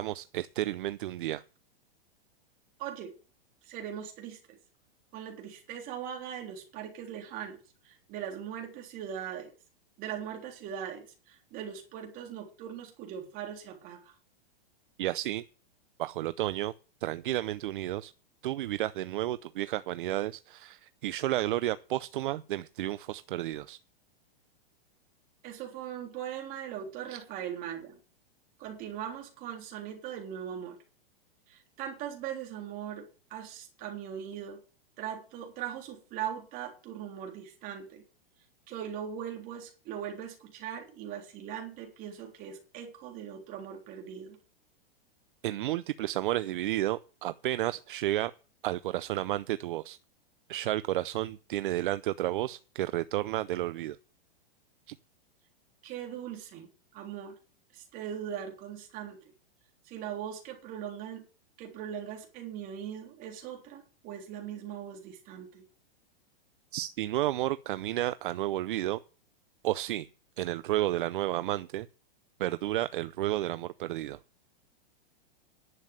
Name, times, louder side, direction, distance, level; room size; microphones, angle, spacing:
voice 1, 0.0-1.4 15.0-15.4 16.0-16.7 17.0-18.1 18.4-23.8 27.1-27.2 45.4-48.3 48.6-50.0 50.5-54.0 54.9-55.0 66.7-69.0 69.6-70.1 70.4-71.9 72.4-74.2, right 15 dB, 60° right, 0.6 m, -31 dB
voice 2, 2.8-3.1 3.7-4.6 5.1-7.6 7.8-9.5 10.0-14.1 25.4-28.0 28.6-30.8 31.5-34.6 35.0-38.0 38.7-44.4 55.8-56.7 56.9-57.4 57.7-59.2 59.8-61.3 61.6-65.6, right 9 dB, 30° right, 3.6 m, -40 dB
11.0 x 7.4 x 7.6 m
supercardioid pair, 160°, 29 cm